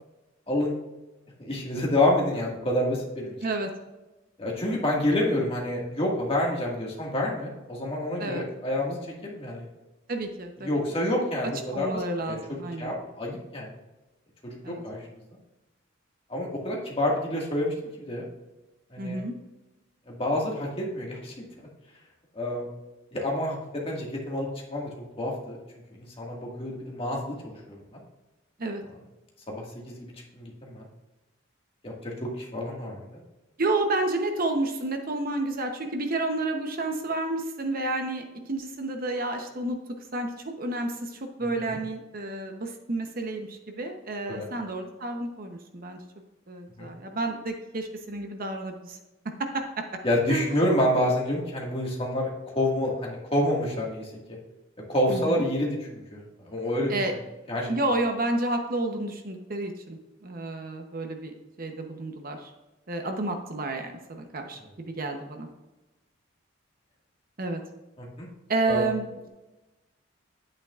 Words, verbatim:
Alın, işinize devam edin yani bu kadar basit benim için. Evet. Ya, çünkü ben gelemiyorum, hani, yok vermeyeceğim diyorsan verme. O zaman ona göre Evet. ayağımızı çekelim yani. Tabii ki, tabii ki. Yoksa yok yani bu Açık kadar basit. olmaları Yani lazım. ço şey Aynen. yapma, ayıp yani. Çocuk yok Evet. karşımızda. Ama o kadar kibar bir dille söylemiştim ki bir de, Hı hani, hı. ya bazıları hak etmiyor gerçekten. Emm, ya ama hakikaten ceketimi alıp çıkmam da çok tuhaftı. Çünkü insanlar bakıyordu. Bir de mağazada çalışıyorum ben. Evet. Aaa, sabah sekiz gibi çıktım gittim ben. Yapacak çok iş falan var bende. Yo, bence net olmuşsun, net olman güzel. Çünkü bir kere onlara bu şansı vermişsin ve, yani, ikincisinde de "Ya, işte, unuttuk." sanki çok önemsiz, çok, Hı böyle, hı. hani, eee, basit bir meseleymiş gibi, eee, Evet. sen de orada tavrını koymuşsun. Bence çok, eee, Hı hı. güzel. Ya, ben de keşke senin gibi davranabilsem. Ya, düşünüyorum ben bazen diyorum ki, hani, bu insanlar kovma hani, kovmamışlar neyse ki. Ya, Hı kovsalar hı. iyiydi çünkü. O öyle Eee, düşünüyorum yo, gerçekten. yo, bence haklı olduğunu düşündükleri için, eee, böyle bir şeyde bulundular. Eee, adım attılar, yani, sana Hı karşı hı. gibi geldi bana. Evet. Hı hı. Emm Emm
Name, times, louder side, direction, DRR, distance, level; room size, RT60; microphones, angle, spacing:
voice 1, 1.4-3.4 4.4-9.6 10.6-13.7 14.4-15.0 16.3-18.2 18.9-19.2 20.1-21.5 22.3-22.7 23.1-24.9 25.2-25.6 26.2-28.0 29.5-29.6 30.0-30.8 31.8-33.2 41.7-41.8 44.3-44.4 46.8-46.9 50.0-52.3 52.6-54.4 54.9-56.9 57.5-57.7 68.0-68.3 68.7-68.8, left 1 dB, 30° left, -2 dB, 1.9 m, -28 dB
voice 2, 10.1-10.7 11.7-12.9 14.6-14.8 19.0-19.3 28.6-28.8 33.6-39.8 40.1-46.0 46.5-49.0 49.4-49.6 50.3-50.6 55.1-55.4 56.9-57.1 57.7-62.5 62.9-65.5 67.4-67.6 68.5-69.1, right 2 dB, 45° right, 4 dB, 0.9 m, -30 dB
10.5 x 8.7 x 2.5 m, 1.1 s
head